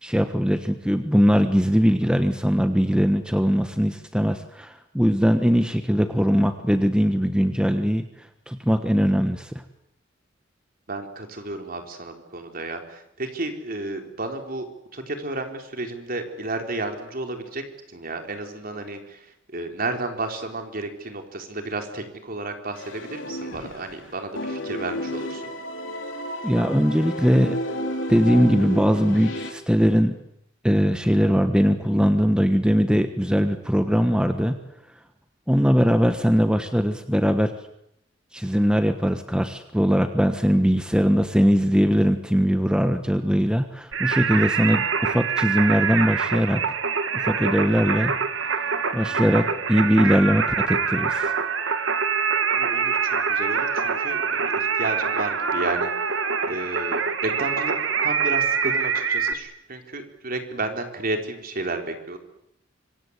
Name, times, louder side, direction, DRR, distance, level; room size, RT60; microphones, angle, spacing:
voice 1, 0.0-8.0 8.5-9.6 26.4-27.6 28.1-30.1 30.6-34.6 35.5-37.5 38.3-46.6 47.1-48.2 48.9-51.3, equal, 5° right, 7 dB, 1.3 m, -21 dB
voice 2, 10.9-17.6 17.9-25.5 52.6-55.9 56.4-57.7 58.0-62.2, right 2 dB, 50° right, 4 dB, 4.1 m, -32 dB
sound 1, 22.8-24.0 24.4-29.5, left 1 dB, 70° left, 4.2 m, -32 dB
Singing, 43.9-59.3, right 6 dB, 75° right, 2.0 m, -25 dB
26.0 x 24.5 x 8.3 m, 0.77 s
head